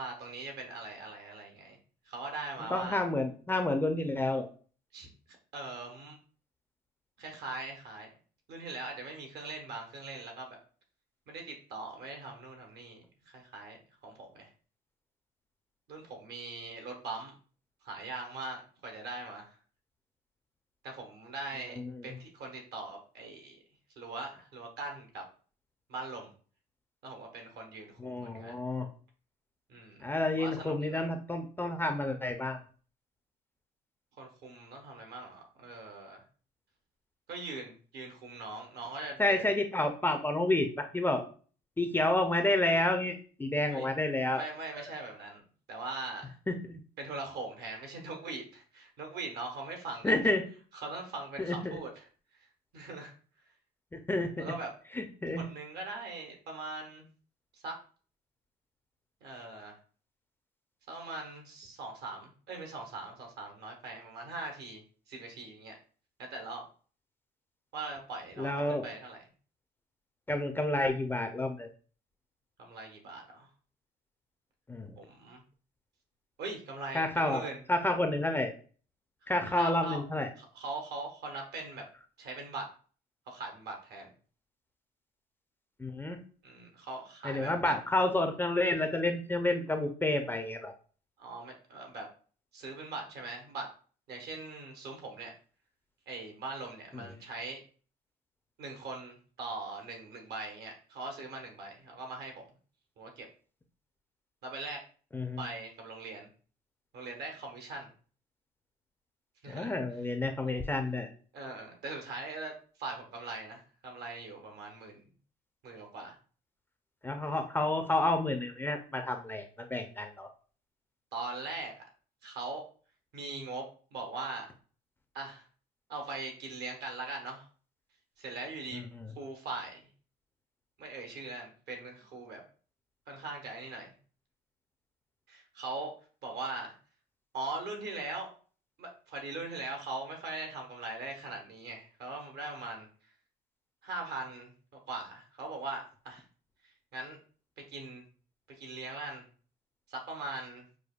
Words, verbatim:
ว่าตรงนี้จะเป็นอะไรอะไรอะไรยังไงเขาก็ได้มาต้องว่าห้ามเหมือนห้ามเหมือนรุ่นที่แล้วเหรอเอ่อคล้ายๆคล้ายรุ่นที่แล้วอาจจะไม่มีเครื่องเล่นบางเครื่องเล่นแล้วก็แบบไม่ได้ติดต่อไม่ได้ทำนู่นทำนี่คล้ายๆของผมไงรุ่นผมมีรถบัมป์หายากมากกว่าจะได้มาแต่ผมได้อืเป็นที่มคนติดต่อไอ้รั้วรั้วกั้นกับบ้านลมแล้วผมก็เป็นคนยืนคุอ๋มเหมือนกันออืมอ่าเรายืว่าสนุกอยู่นะ นคุมนี่ต้องต้องต้องทำอะไรบ้างคนคุมต้องทำอะไรบ้างเหรอเออก็ยืนยืนคุมน้องน้องก็จะใช่เดินใช่ที่เป่าเป่าเป่านกหวีดปะที่บอกสีเขียวออกมาได้แล้วเงี้ยสีแดงอเฮ้ยอกมาได้แล้ว ไม่ไม่ไม่ใช่แบบนั้นแต่ว่าเป็นโทรโข่งแทนไม่ใช่นกหวีดนกหวีดน้องเขาไม่ฟังกันเขาต้องฟังเป็นคำพูดแล้วก็แบบคนหนึงก็ได้ประมาณสักเอ่อสักประมาณสองสามเอ้ยไม่สองสามสองสามน้อยไปประมาณห้านาทีสิบนาทีอย่างเงี้ยแล้วแต่รอบว่าเราจะปล่อยน้องแล้วเขาขึ้นไปเท่าไหร่กำกำไรกี่บาทรอบหนึ่งกำไรกี่บาทเหรออืมผมเฮ้ยกำไรค่าเข้าเป็นหมื่น ค่าเข้าคนหนึ่งเท่าไหร่ค่าเข้ารอบค่าเข้าหนึ่งเท่าไหร่เขาเขาเขานับเป็นแบบใช้เป็นบัตรเขาขายเป็นบัตรแทนอืมอืมเขาหมายถึงขายแบบบัตรว่าบัตรเข้าโซนเครื่องเล่นแล้วจะเล่นเครื่องเล่นกับบุฟเฟ่ต์ไปอย่างเงี้ยเหรออ๋อไม่เอ่อแบบซื้อเป็นบัตรใช่ไหมบัตรอย่างเช่นซุ้มผมเนี่ยไอ้บ้านลมเนี่ยอืมมันใช้หนึ่งคนต่อหนึ่งหนึ่งใบอย่างเงี้ยเขาก็ซื้อมาหนึ่งใบเขาก็มาให้ผมผมก็เก็บแล้วไปแลกอืไปมกับโรงเรียนโรงเรียนได้คอมมิชชั่น เออเรียนได้คอมมิชชั่นด้วยเออแต่สุดท้ายฝ่ายผมกำไรนะกำไรอยู่ประมาณหมื่นหมื่นกว่า แล้วเขาเขาเขาเอาหมื่นหนึ่งเนี้ยมาทำอะไรมาแบ่งกันเหรอตอนแรกอ่ะเขามีงบบอกว่าอ่ะเอาไปกินเลี้ยงกันแล้วกันเนาะเสร็จแล้วอยู่ดีอืมอืมครูฝ่ายไม่เอ่ยชื่อแล้วกันเป็นครูแบบค่อนข้างจะไอ้นี่หน่อยเขาบอกว่าอ๋อรุ่นที่แล้วไม่พอดีรุ่นที่แล้วเขาไม่ค่อยได้ทำกำไรได้ขนาดนี้ไงเขาก็ได้ประมาณห้าพันกว่าเขาบอกว่าอ่ะงั้นไปกินไปกินเลี้ยงแล้วกันสักประมาณ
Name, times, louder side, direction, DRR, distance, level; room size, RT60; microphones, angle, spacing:
voice 1, 0.0-1.8 2.1-3.0 4.9-5.1 5.5-6.2 7.2-8.1 8.5-10.6 11.3-14.5 15.9-17.3 17.8-19.6 20.8-23.6 24.0-25.2 25.9-26.3 27.0-28.5 29.7-30.1 30.4-31.0 34.2-36.2 37.3-39.6 43.7-43.9 44.3-45.4 45.7-46.4 47.0-50.2 50.7-52.1 52.3-52.5 52.7-53.1 54.4-54.7 55.4-57.1 57.5-57.8 59.2-59.8 60.9-64.8 65.1-65.8 66.2-66.7 67.7-69.2 72.6-73.5 75.0-75.4 76.4-77.6 79.2-80.0 80.4-81.8 82.2-82.7 83.3-84.1 86.4-87.8 91.2-92.1 92.5-93.7 94.1-95.3 96.1-97.6 98.6-102.4 103.0-103.3 104.4-104.8 105.3-106.3 106.9-107.9 109.4-109.7 111.3-115.0 115.6-116.2 121.1-121.7 122.2-122.6 123.1-123.7 123.9-124.5 125.1-125.4 125.9-127.5 128.2-128.9 129.1-129.9 130.8-132.4 133.1-133.9 135.3-135.9 136.2-136.7 137.3-138.3 138.8-142.9 143.8-144.5 144.9-146.2 146.6-147.2 147.7-148.0 148.5-149.2 149.9-150.6, right 3 dB, 75° right, 3 dB, 1.1 m, -41 dB
voice 2, 2.7-4.5 21.8-22.1 28.0-28.9 30.0-32.6 39.2-41.2 41.8-44.5 46.5-46.8 50.0-50.4 51.4-51.8 53.9-54.5 55.0-55.4 68.4-68.9 70.3-71.7 74.7-75.0 76.9-78.5 79.3-80.3 85.8-86.2 87.2-90.7 96.9-97.0 105.1-105.4 109.5-111.1 117.0-120.3 128.7-129.1, left 2 dB, 10° left, 5 dB, 0.4 m, -30 dB
4.9 x 2.2 x 2.3 m, 0.40 s
cardioid pair, 110°, 17 cm